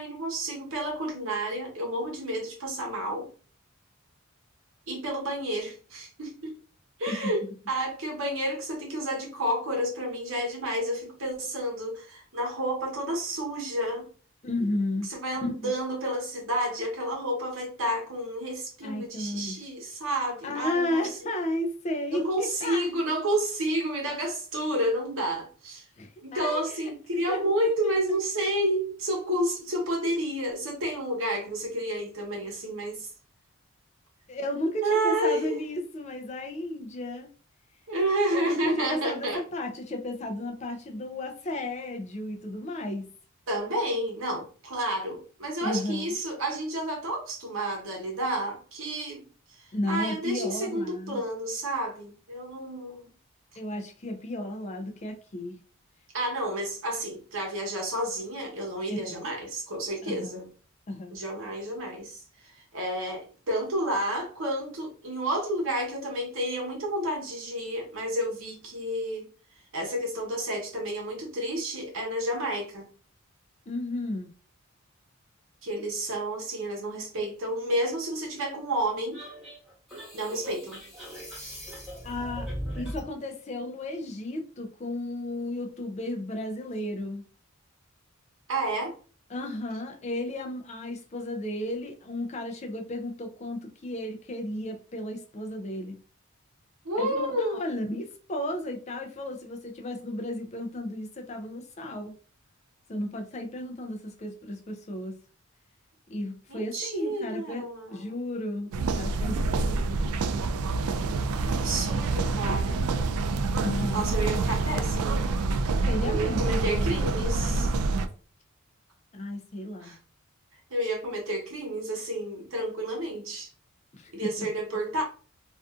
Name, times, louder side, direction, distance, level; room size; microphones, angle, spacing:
voice 1, 0.0-3.3 4.9-6.5 7.0-14.1 15.0-21.0 22.1-25.8 26.2-33.1 34.8-35.6 37.9-39.4 43.5-49.2 49.9-53.1 56.1-60.5 61.1-62.2 62.5-69.2 69.7-72.8 75.6-79.2 80.1-80.8 81.4-81.6 88.5-88.9 96.8-97.7 106.5-108.1 111.4-112.9 113.9-115.2 116.0-117.7 119.8-120.0 120.7-123.5 124.1-125.0, right 1 dB, 65° right, 1.0 m, -30 dB
voice 2, 14.4-15.1 15.4-15.7 18.8-19.7 20.4-22.9 26.0-26.9 27.3-27.9 34.3-37.3 38.3-43.1 45.6-46.1 49.7-51.2 53.6-55.6 58.9-59.2 60.0-60.4 60.9-61.1 73.7-74.3 82.0-87.2 89.3-96.0 97.0-102.1 102.9-105.2 106.1-107.7 107.9-109.8 113.6-114.1 115.8-117.7 119.1-119.9 123.9-124.5, left 1 dB, 30° left, 0.3 m, -34 dB
sound 1, 79.1-83.1, equal, ahead, 0.9 m, -39 dB
sound 2, 108.7-118.1, right 3 dB, 85° right, 0.3 m, -27 dB
2.5 x 2.4 x 2.4 m
head